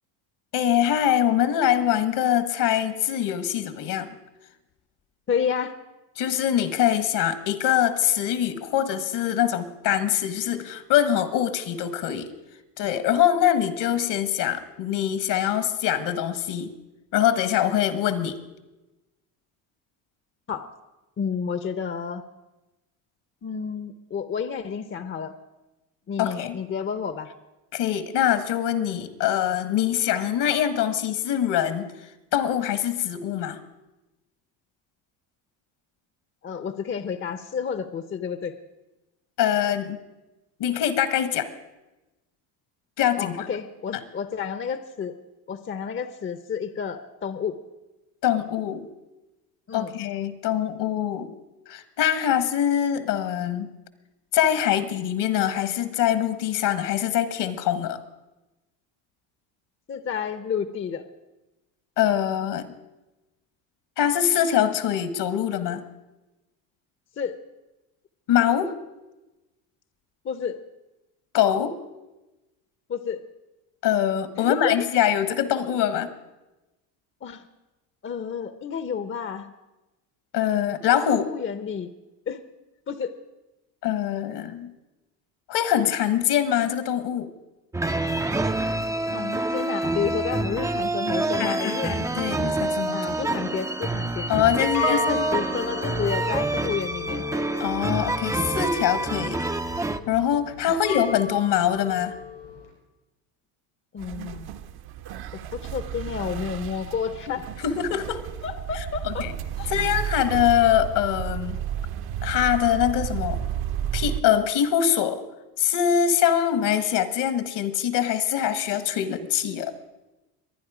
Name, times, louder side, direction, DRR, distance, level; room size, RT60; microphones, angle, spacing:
voice 1, 0.5-4.1 6.2-12.3 12.8-16.7 17.1-18.4 26.2-26.6 27.7-31.9 32.3-33.6 39.4-40.0 40.6-41.5 43.0-43.4 48.2-48.9 49.7-51.3 51.7-53.7 54.3-58.0 62.0-62.7 64.0-65.8 68.3-68.7 71.3-71.7 73.8-76.1 80.3-81.3 83.8-84.7 85.5-87.3 91.4-93.2 94.3-95.2 97.6-99.5 100.1-102.2 107.6-108.2 108.7-109.3 109.7-111.6 112.2-113.4 113.9-115.2 115.6-119.7, left 10 dB, 65° left, 12 dB, 1.6 m, -23 dB
voice 2, 5.3-5.8 20.5-20.7 21.2-22.2 23.4-25.4 26.1-27.3 36.4-38.5 43.2-45.2 45.5-47.5 49.7-49.9 59.9-61.0 67.2-67.4 70.2-70.6 72.9-73.2 74.3-74.9 77.2-77.4 78.0-79.5 81.1-81.9 82.3-82.4 82.9-83.1 89.1-91.9 92.9-94.3 94.6-97.2 100.7-100.8 103.9-104.5 105.5-107.5 108.4-109.2 109.6-109.7, left 7 dB, 25° left, 12 dB, 0.8 m, -30 dB
sound 1, 87.7-100.0, right 2 dB, 5° right, 0.5 m, -27 dB
sound 2, 94.1-102.6, left 5 dB, 85° left, 7.1 m, -35 dB
sound 3, 104.0-114.2, right 10 dB, 55° right, 1.0 m, -32 dB
23.5 x 9.6 x 4.9 m, 1.1 s
supercardioid pair, 100°, 44 cm